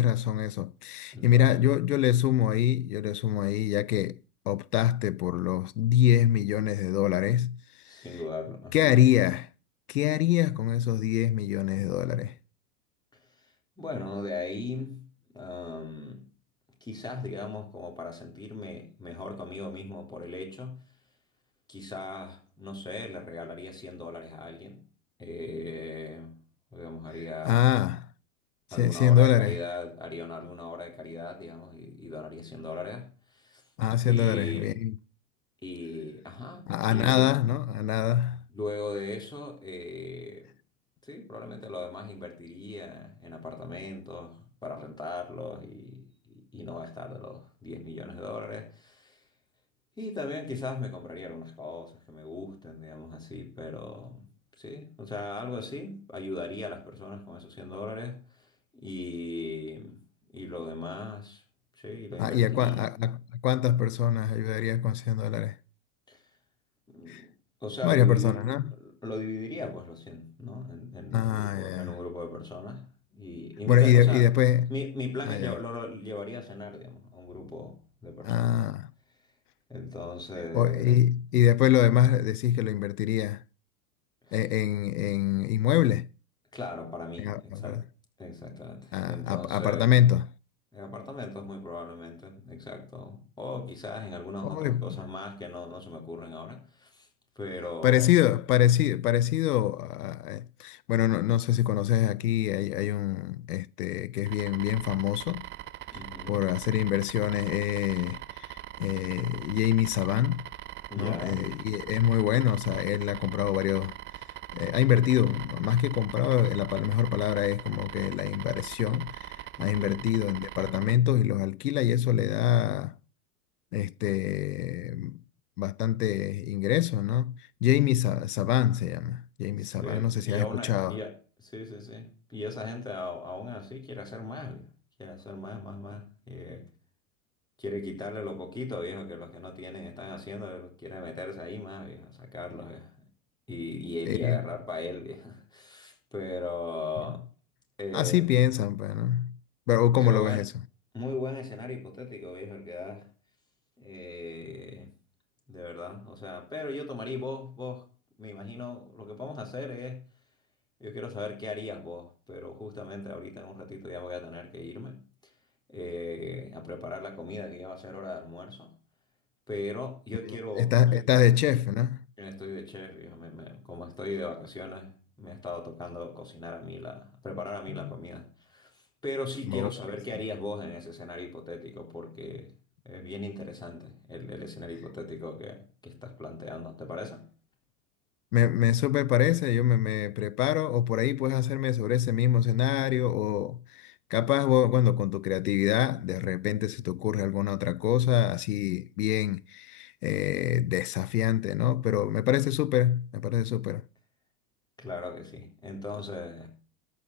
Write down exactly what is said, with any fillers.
razón eso. Y mira, yo, yo le sumo ahí, yo le sumo ahí, ya que optaste por los diez millones de dólares, sin dudarlo. ¿qué Ajá. harías? ¿Qué harías con esos diez millones de dólares? Bueno, de ahí, am, quizás, digamos, como para sentirme mejor conmigo mismo por el hecho, quizás, no sé, le regalaría cien dólares a alguien. Eh, digamos, haría Ah, cien alguna 100 obra de dólares. caridad, haría una, alguna obra de caridad, digamos, y, y donaría cien dólares. Ah, cien dólares, Y, bien. y, ajá, A, a y nada, lu- ¿no? A nada. luego de eso, eh, sí, probablemente lo demás invertiría en apartamentos para rentarlos y, y no gastar de los diez millones de dólares. Y también quizás me compraría algunas cosas que me gusten, digamos así, pero sí, o sea, algo así, ayudaría a las personas con esos cien dólares y, y lo demás, sí, lo Ah, ¿y a, cua- invertiría. a- a- a cuántas personas ayudarías con cien dólares? O sea, lo Varias personas, dividir- ¿no? lo dividiría pues los cien, ¿no? En, en un Ah, grupo, en un ya. grupo de personas. Y, y mi, Bueno, y, pe- o de- y sea, después, mi, mi plan ah, es llevar- ya. lo, lo llevaría a cenar, digamos, a un grupo de personas. Ah, o- Entonces, y, y después lo demás decís que lo invertiría en, en, en inmuebles, claro, para en mí, a- exact- apar- exactamente. a- ap- Entonces, apartamentos. en apartamentos muy probablemente, exacto. O quizás en algunas otras Oye, cosas más que no, no se me ocurren ahora. Pero, parecido, parecido, parecido a, eh, bueno, no, no sé si conoces aquí, hay, hay un, este, que es bien, bien famoso por ujú, hacer inversiones, eh, eh, Jamie Saban, ¿no? ya, Eh, y es muy bueno, o sea, él ha comprado varios, eh, ha invertido, más que comprado, eh, la pal- mejor palabra es como que la inversión, ha ujú, invertido en departamentos y los alquila y eso le da este, bastante ingresos, ¿no? Jamie Sa- Saban se llama, Jamie sí, Saban, no sé si y has aún, y, escuchado. sí, sí, sí. Y esa gente a- aún así quiere hacer más, quiere hacer más, más, más. Eh, quiere quitarle lo poquito, viejo, que los que no tienen están haciendo, quiere meterse ahí más, viejo, sacarlos, viejo, y, y, y Eh, agarrar para él, viejo. Pero, Así eh, piensan, pues, ¿no? Pero ¿cómo pero lo ves bueno, eso? muy buen escenario hipotético, viejo, el que das. Eh, de verdad, o sea, pero yo tomaría vos, vos, me imagino, lo que podemos hacer es, yo quiero saber qué harías vos, pero justamente ahorita en un ratito ya voy a tener que irme eh, a preparar la comida que ya va a ser hora de almuerzo, pero yo quiero, Estás, yo estás de quiero, chef, ¿no? estoy de chef, viejo, me- me- como estoy de vacaciones, me ha estado tocando cocinar a mí la, preparar a mí la comida. Pero sí quiero Oh, saber qué harías vos en ese escenario hipotético, porque es bien interesante el, el escenario hipotético que, que estás planteando, ¿te parece? Me, me súper parece, yo me, me preparo o por ahí puedes hacerme sobre ese mismo escenario o capaz, vos, bueno, con tu creatividad de repente se te ocurre alguna otra cosa así bien eh, desafiante, ¿no? Pero me parece súper, me parece súper. Claro que sí. Entonces,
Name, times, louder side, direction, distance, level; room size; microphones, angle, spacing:
voice 1, 0.0-4.2 4.5-8.2 8.7-9.5 9.9-12.3 27.4-28.1 28.7-29.6 33.8-35.0 36.7-38.4 62.2-65.6 67.1-67.2 67.8-68.6 71.1-72.0 73.7-74.7 75.3-75.5 78.2-78.9 80.5-83.4 84.3-86.1 87.2-87.8 88.9-90.3 94.4-95.0 97.8-105.5 106.3-110.4 111.0-113.9 114.5-122.9 123.7-125.2 125.6-131.0 144.1-144.4 147.9-149.4 149.7-150.5 170.3-172.0 177.8-177.9 179.5-179.7 188.3-203.8, left 12 dB, 80° left, 0.6 m, -25 dB
voice 2, 1.1-1.7 7.9-8.9 13.4-13.5 13.8-15.1 15.3-16.3 16.8-20.8 21.7-24.8 25.2-26.4 26.7-27.6 28.7-33.6 34.0-34.7 35.6-37.3 38.5-40.5 41.0-49.2 50.0-54.3 54.6-60.0 60.3-61.4 61.8-62.8 66.1-66.2 66.9-67.3 67.6-74.3 74.7-77.8 78.0-78.6 79.7-81.0 84.2-84.4 86.5-87.9 88.2-89.9 90.7-97.1 97.4-98.1 105.9-106.4 110.9-111.5 119.6-120.0 129.6-134.7 135.0-136.7 137.6-142.9 143.5-147.2 147.8-148.4 150.0-150.4 150.9-153.1 153.8-154.9 155.5-157.8 158.2-160.1 160.8-165.0 165.7-168.7 169.5-171.1 172.2-174.9 175.2-182.5 182.8-187.2 204.8-206.5, left 3 dB, 10° left, 3.7 m, -39 dB
sound 1, 104.3-120.9, right 14 dB, 25° right, 0.6 m, -42 dB
13.5 x 5.7 x 8.0 m
hypercardioid pair, 100°, 44 cm